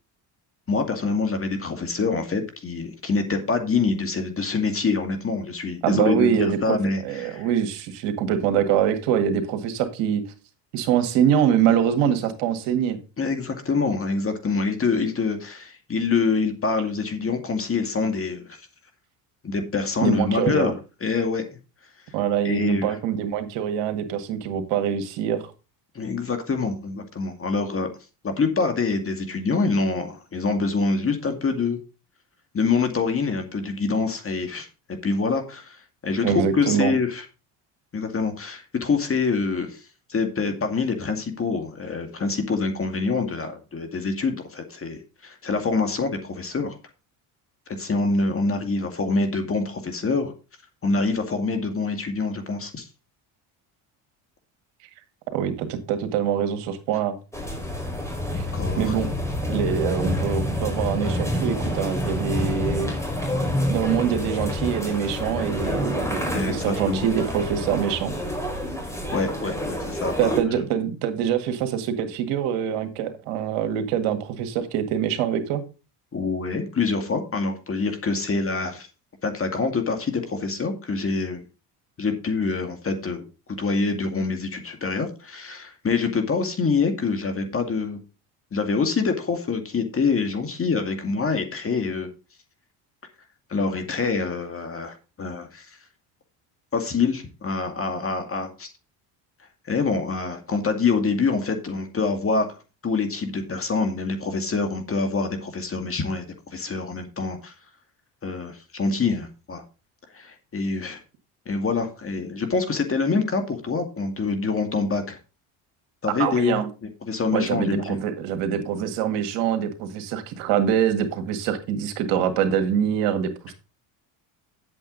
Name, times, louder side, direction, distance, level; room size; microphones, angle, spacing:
voice 1, 0.7-7.5 13.2-18.6 19.4-20.7 21.0-21.4 22.4-23.0 25.9-27.9 28.2-31.8 32.5-34.7 35.0-37.3 37.9-39.8 40.1-46.8 47.7-50.3 50.8-52.9 58.5-59.0 66.3-67.1 69.1-70.6 76.1-78.9 79.2-81.4 82.0-83.2 83.6-88.0 88.5-92.1 93.5-95.7 96.7-98.7 99.7-102.5 102.8-106.3 106.5-107.5 108.2-109.6 110.1-111.0 111.5-115.2 116.0-116.6 117.1-118.0, left 4 dB, 30° left, 2.1 m, -25 dB
voice 2, 5.8-6.8 7.0-10.2 10.7-13.0 20.0-20.7 22.1-25.5 36.2-36.9 55.3-57.2 58.8-59.1 59.5-62.9 63.7-68.2 70.2-75.6 116.2-116.7 117.3-123.5, right 8 dB, 85° right, 2.0 m, -24 dB
sound 1, 57.3-70.4, left 1 dB, 5° left, 5.1 m, -28 dB
9.8 x 8.4 x 4.0 m
supercardioid pair, 95°, 43 cm